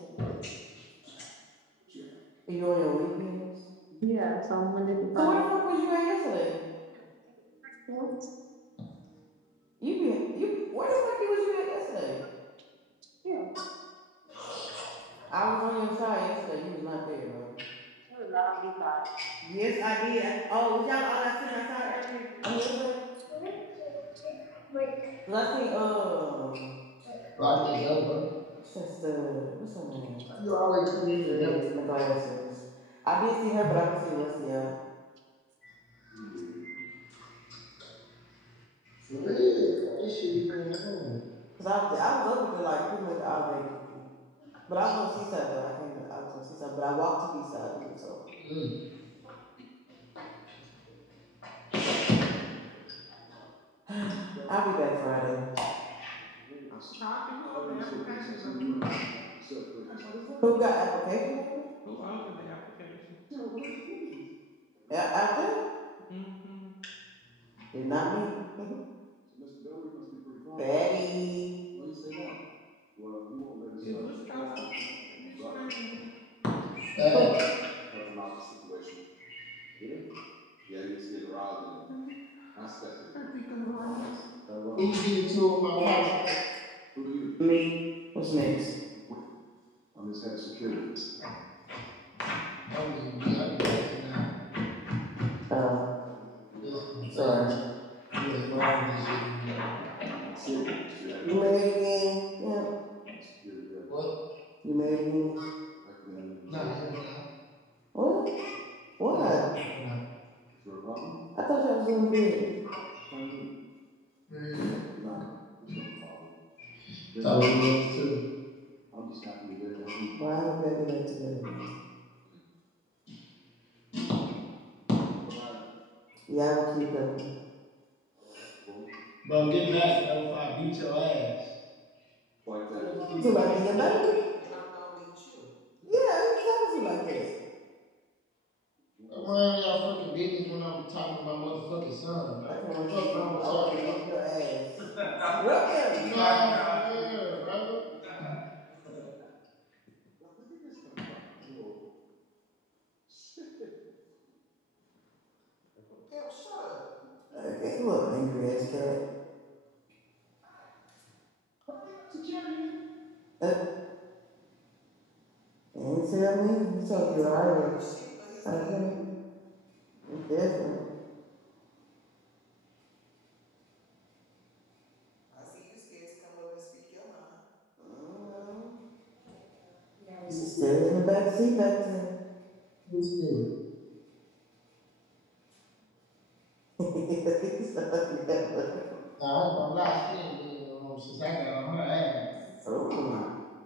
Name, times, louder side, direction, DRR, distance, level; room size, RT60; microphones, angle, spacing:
voice 1, 0.8-1.1 14.3-15.3 19.2-19.3 22.4-22.7 23.3-23.9 24.2-25.1 27.0-28.3 30.3-31.5 33.6-33.7 36.0-36.8 37.1-37.9 39.1-41.2 48.4-48.7 50.1-50.7 51.4-52.3 52.5-52.9 53.3-53.4 55.6-56.2 58.8-59.0 63.6-63.7 67.6-67.7 74.7-74.8 76.7-77.5 77.9-78.1 79.2-79.7 80.6-80.7 84.8-86.3 91.2-91.3 91.7-91.8 92.2-92.4 92.7-95.3 96.6-97.4 98.1-100.7 103.9-104.1 105.4-105.5 106.5-107.2 108.4-108.5 109.1-109.3 109.6-110.0 112.7-113.3 114.3-114.8 115.1-115.2 115.7-115.9 116.6-118.2 119.9-120.1 121.6-121.7 123.1-123.2 123.9-124.4 124.9-125.4 128.3-128.5 128.9-129.0 129.2-131.5 132.8-134.1 139.1-143.9 144.8-148.4 148.8-149.1 180.3-180.6 182.9-183.5 189.2-192.2, left 1 dB, 75° left, -5 dB, 1.1 m, -31 dB
voice 2, 2.5-3.5 5.2-6.6 8.0-8.1 9.8-12.2 15.3-17.6 19.4-23.0 24.3-24.4 25.3-26.8 28.7-30.3 31.2-32.5 33.0-34.8 41.6-44.0 44.7-48.2 49.2-49.3 53.4-53.5 53.9-55.5 56.5-56.9 57.5-58.8 59.4-61.7 62.2-62.3 63.3-64.2 64.9-65.6 67.7-68.8 69.4-72.3 73.0-74.5 75.2-75.6 77.1-77.3 77.9-79.0 79.8-80.0 80.7-81.8 82.6-83.1 83.8-84.1 84.5-84.8 85.8-86.4 87.0-87.8 88.1-89.3 90.0-91.0 95.5-97.5 99.8-102.7 103.4-104.1 104.6-105.4 105.9-106.7 107.9-108.3 109.0-109.5 110.7-112.5 113.1-113.5 115.0-116.3 117.1-117.4 118.9-121.7 122.3-122.4 125.4-125.6 126.3-127.3 128.2-128.9 129.4-129.5 132.5-134.2 135.8-137.3 139.0-139.1 142.5-144.8 145.4-146.0 148.2-148.3 150.2-151.2 151.5-151.8 153.1-153.7 157.3-159.2 160.4-160.7 161.7-162.8 163.4-163.6 165.7-167.7 168.4-169.0 170.1-170.8 177.8-178.8 179.2-179.4 180.1-182.1 186.8-188.7 192.6-193.3, equal, 20° right, -7 dB, 0.4 m, -31 dB
voice 3, 4.0-5.4 7.9-8.1 13.2-13.5 18.1-19.0 22.4-22.5, right 4 dB, 80° right, 2 dB, 0.4 m, -30 dB
voice 4, 56.7-58.9 61.9-63.0 66.1-66.7 73.8-76.0 78.2-78.5 81.6-84.2 90.6-90.8 91.7-91.9 96.5-96.9 114.5-114.8 170.0-170.3, left 1 dB, 50° left, -2 dB, 0.4 m, -41 dB
voice 5, 134.4-135.5 156.1-156.8 160.9-161.0 166.9-168.9 175.3-177.4 192.9-193.3, left 1 dB, 30° left, -5 dB, 0.9 m, -45 dB
4.6 x 2.9 x 3.0 m, 1.5 s
head